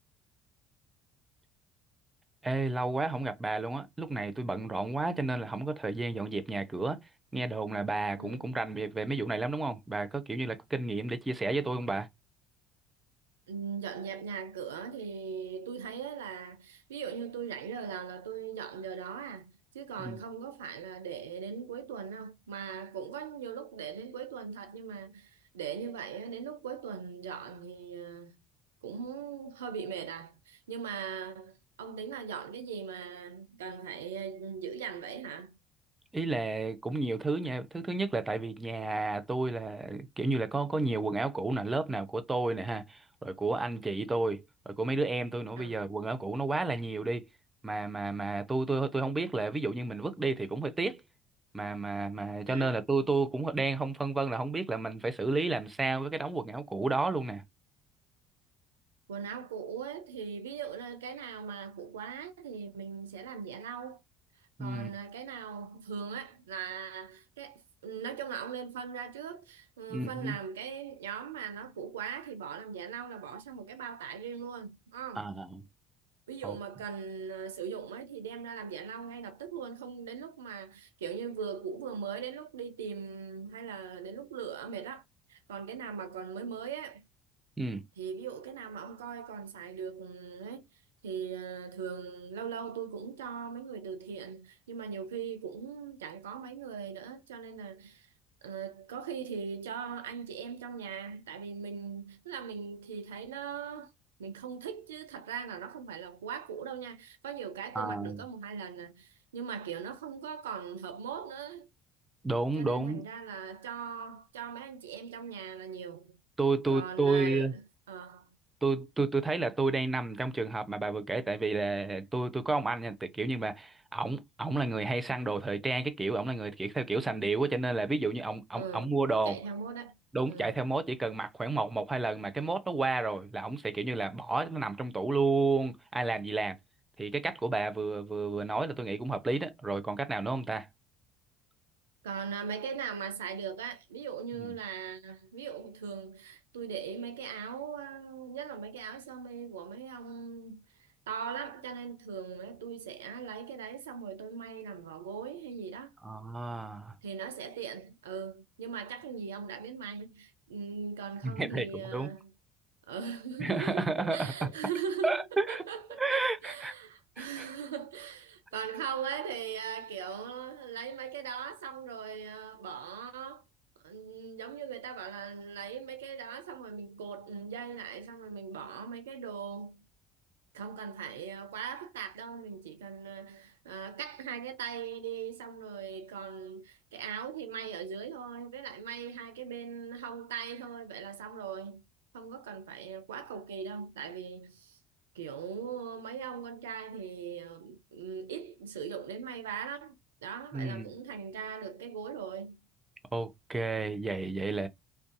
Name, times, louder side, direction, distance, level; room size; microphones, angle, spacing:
voice 1, 2.4-7.0 7.3-12.1 20.0-20.2 36.1-47.3 47.6-51.0 51.5-57.4 64.6-64.9 69.9-70.3 75.2-75.6 76.4-76.5 87.6-87.8 107.7-108.2 112.2-113.0 116.4-117.5 118.6-129.3 130.1-136.6 137.0-140.7 144.4-144.5 156.0-156.9 161.2-162.1 163.4-164.5 165.0-165.6 166.0-166.7 167.2-167.5 200.5-200.9 203.1-204.7, right 3 dB, 20° right, 0.6 m, -31 dB
voice 2, 8.2-8.5 13.5-28.4 28.8-35.6 45.6-45.8 52.5-52.8 59.1-64.0 64.6-75.2 76.3-85.0 85.3-87.0 88.0-90.6 91.0-98.1 98.4-103.9 104.2-111.7 112.6-116.2 116.7-117.6 117.9-118.3 128.6-128.9 129.2-130.0 130.3-130.5 142.0-155.9 157.0-162.3 162.9-165.2 165.5-173.4 173.8-179.8 180.5-191.8 192.1-194.8 195.1-202.6, right 7 dB, 90° right, 0.4 m, -40 dB
2.6 x 2.2 x 2.5 m
hypercardioid pair, 65°, 0 cm